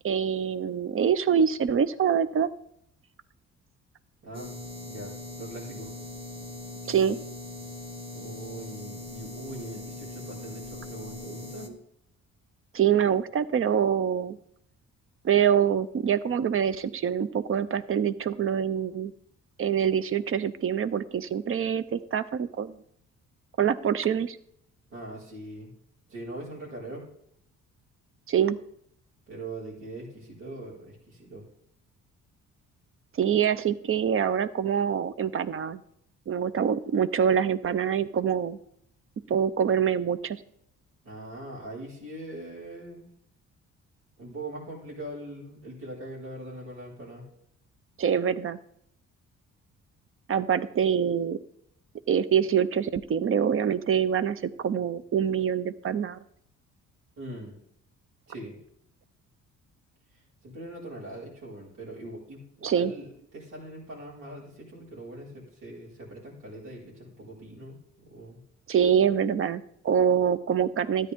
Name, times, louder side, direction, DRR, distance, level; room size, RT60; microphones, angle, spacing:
voice 1, 0.0-2.5 6.9-7.2 12.7-14.4 15.2-19.1 19.6-22.8 23.6-24.4 28.3-28.6 33.1-35.8 36.3-38.6 39.3-40.4 48.0-48.6 50.3-51.4 52.1-56.2 62.6-62.9 68.7-71.1, right 8 dB, 45° right, 15 dB, 0.7 m, -25 dB
voice 2, 4.2-4.6 4.8-5.9 8.1-11.7 24.9-25.7 26.1-27.1 29.3-31.4 41.0-43.1 44.2-47.2 57.2-57.6 58.3-58.6 60.1-63.1 63.3-68.4, right 1 dB, 90° right, -5 dB, 4.9 m, -41 dB
sound 1, 4.3-11.7, left 2 dB, 20° right, 2.0 m, -40 dB
13.0 x 9.4 x 3.6 m, 0.72 s
cardioid pair, 90°, 30 cm